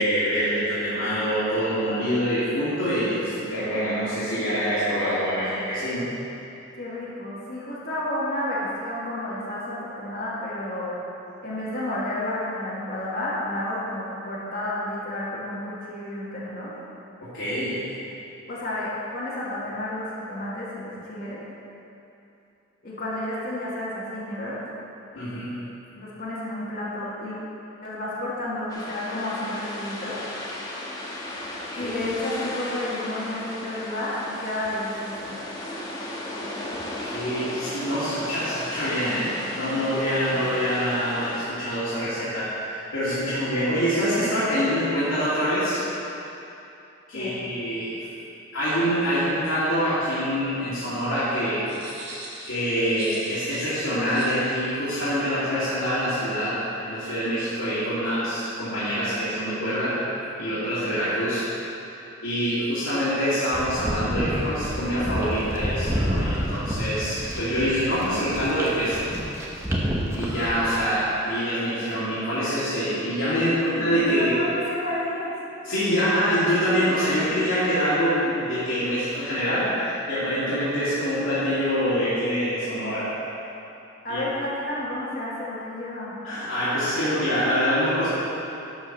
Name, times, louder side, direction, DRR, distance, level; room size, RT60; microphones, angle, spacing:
voice 1, 0.0-6.1 17.3-17.9 25.1-25.6 31.7-31.9 37.0-39.3 39.5-45.8 47.1-48.0 48.5-51.7 52.5-60.0 60.4-61.4 62.2-69.0 70.1-74.3 75.6-83.1 84.1-84.2 86.2-88.1, equal, 75° left, -13 dB, 2.6 m, -25 dB
voice 2, 6.8-11.0 11.4-16.8 18.5-21.4 22.8-24.6 25.9-27.4 27.8-30.2 31.8-35.4 47.1-47.4 60.4-60.5 73.3-75.3 84.0-86.2, left 1 dB, 45° left, -7 dB, 1.7 m, -31 dB
sound 1, 28.7-41.4, left 1 dB, 20° left, 1.1 m, -35 dB
sound 2, 51.7-53.7 54.0-54.3 55.1-55.2, right 2 dB, 50° right, 2.1 m, -41 dB
sound 3, 63.5-70.8, equal, 15° right, 1.0 m, -29 dB
11.5 x 5.2 x 6.5 m, 2.8 s
head